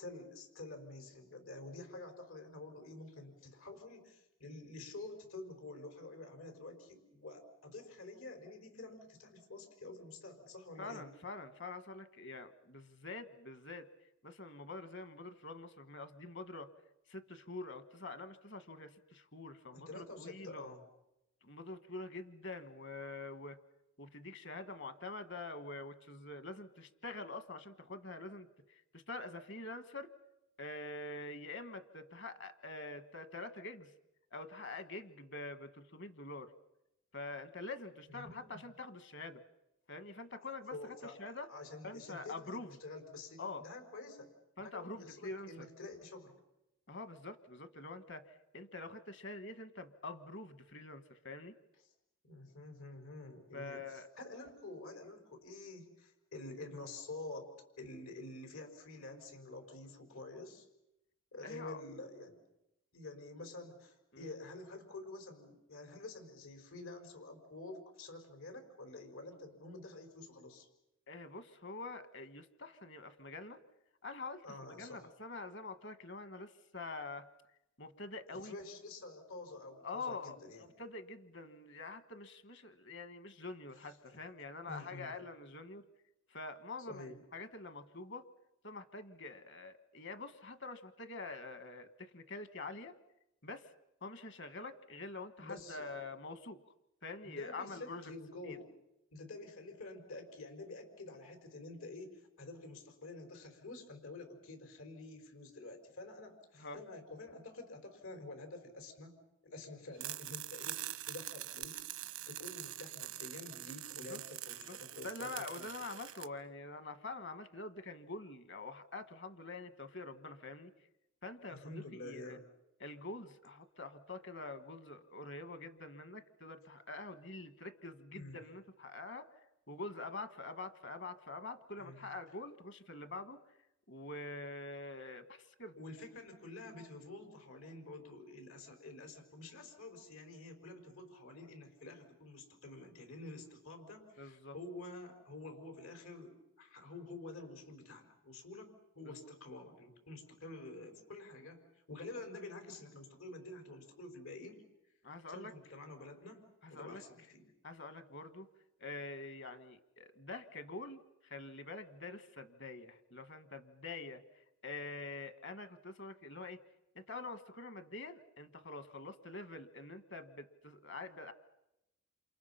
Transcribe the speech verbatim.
ستيل ستيل اميزنج بجد يعني. ودي حاجه اعتقد ان احنا برضه ايه ممكن تتحول للشورت تيرم جول اللي هو حاجه قريبه اعملها دلوقتي واضيف حاليا، لان دي كده ممكن تفتح لي فرص كتير قوي في المستقبل، صح ولا فعلا ايه؟ فعلا فعلا عايز اقول لك يعني بالذات بالذات مثلا مبادره زي مبادره رواد مصر الرقميه، اصل دي مبادره ست شهور او تسع، لا مش تسع شهور، هي ست شهور، فمبادره ثلاثة وستة طويله، اه مبادره طويله جدا و... و... وبتديك شهاده معتمده و... which is لازم تشتغل اصلا عشان تاخدها، لازم ت- تشتغل از فريلانسر، يا اما ت- تحقق ثلاثة جيجز او تحقق جيج ب تلتمية دولار، فانت لازم تشتغل حتى عشان تاخد الشهاده، فاهمني؟ فانت كونك بس خدت الشهاده عشان فانت عشان تثبت انك ابروفد، اشتغلت، بس دي اه حاجه كويسه، فانت حاجه ممكن ابروفد يوصلك انك فريلانسر. تلاقي شغل. اه بالظبط بالظبط، اللي هو انت انت لو خدت الشهاده ديت انت ابروفد فريلانسر، فاهمني؟ مهم. ف هل قالوا لكم هل قالوا لكم ايه ال- المنصات اللي اللي فيها فريلانسنج لطيف وكويس هي غير ال يعني يعني مثلا مم. هل هل كله مثلا يعني هل مثلا زي فريلانس واب وورك بتشتغل في مجالك ولا ايه، ولا انت المهم تدخل اي فلوس وخلاص؟ آه بص، هو يستحسن يبقى في مجالنا. انا حاولت في اه مجالنا صح، بس انا زي ما قلت لك اللي هو انا لسه مبتدئ قوي، فريش لسه طازه قوي طازه اه جدا يعني. مبتدئ جدا يعني، حتى مش مش يعني مش جونيور حتى، فاهم يعني؟ انا حاجه اقل من الجونيور، فمعظم صحيح. الحاجات اللي مطلوبه ده محتاج آه، يعني بص حتى لو مش محتاجه تكنيكاليتي عاليه، بس هو مش هيشغلك غير لو انت حد بس آه، موثوق، فاهمني؟ ده عمل بيست يور بروجكتس كتير. جو، ده ده بيخليك فعلا تاكد يعني، ده بياكد على حته ان انت ايه هدفك المستقبلي انك تدخل فلوس، فانت بقول لك اوكي دخل لي فلوس دلوقتي، فانا انا ها انا معاك. وفعلا اعتقد اعتقد فعلا هو الهدف الاسمى الاسمى فعلا ان انت ايه تدخل فلوس تكون مرتاح ماديا ليك ولعيلتك بالظبط، وده اللي انا وده اللي انا عملته يعني، انا فعلا عملت ده، وده كان جول وحققته الحمد لله يعني، بتوفيق ربنا، فاهمني؟ فانت يا الحمد صديقي لله. آه، الجولز احط احطها كده، جولز قريبه جدا منك تقدر تحققها، ودي اللي تركز جدا ان انت تحققها، وجولز ابعد فابعد فابعد فابعد، كل ما تحقق جول تخش في اللي بعده، وبس كده. والفكره ان كلها بتفولت حوالين برضه للاسف للاسف ومش للاسف أوي، بس يعني هي كلها بتفولت حوالين انك في الاخر تكون مستقيم ماديا، لان الاستقرار ده بالظبط هو هو هو في الاخر هو هو ده الوصول بتاعنا، وصولك هو بس استقرار انك تكون مستقر في كل حاجه، وغالبا ده بينعكس انك لو مستقر ماديا هتبقى مستقر في الباقيين، عايز اقول سواء في لك مجتمعنا وبلدنا عايز هتبقى اقول احسن لك بكتير. عايز اقول لك برضو آه يعني ده كجول، خلي بالك ده لسه بدايه، لو فانت بدايه. آه انا كنت لسه بقول لك اللي هو ايه، انت اول ما تستقر ماديا انت خلاص خلصت ليفل ان انت بت...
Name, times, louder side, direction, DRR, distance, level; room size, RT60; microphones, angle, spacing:
voice 1, 0.0-11.1 19.7-20.8 38.1-38.6 40.7-41.2 41.5-44.3 44.6-46.3 52.2-57.5 57.8-60.6 61.3-62.4 62.9-70.7 74.4-75.1 78.3-80.7 84.6-85.1 86.9-87.2 95.4-96.0 97.2-98.7 99.1-109.1 109.4-115.7 121.5-122.4 128.1-128.4 131.8-132.1 135.8-154.6 155.3-157.5, left 2 dB, 90° left, 5 dB, 5.1 m, -49 dB
voice 2, 10.8-13.9 14.2-16.7 17.1-20.7 21.4-23.6 24.0-30.1 30.6-33.9 34.3-36.5 37.1-39.4 39.9-40.7 41.0-41.5 41.8-42.7 43.4-43.6 44.6-45.5 46.9-48.2 48.5-51.5 53.5-54.1 61.4-61.8 64.1-64.3 71.1-73.6 74.0-77.3 77.8-78.5 79.8-80.4 80.8-85.8 86.3-88.2 88.6-92.9 93.4-93.7 94.0-96.6 97.0-98.1 98.5-98.6 106.6-106.8 114.1-114.2 114.6-114.8 115.0-120.7 121.2-122.4 122.8-129.2 129.7-133.4 133.9-135.7 144.2-144.5 149.0-149.2 155.0-155.5 156.6-157.0 157.6-158.5 158.8-164.2 164.6-166.6 166.9-171.3, left 3 dB, 60° left, 10 dB, 1.6 m, -46 dB
sound 1, 110.0-116.3, right 14 dB, 85° right, 1.2 m, -44 dB
28.5 x 28.5 x 5.8 m, 0.89 s
head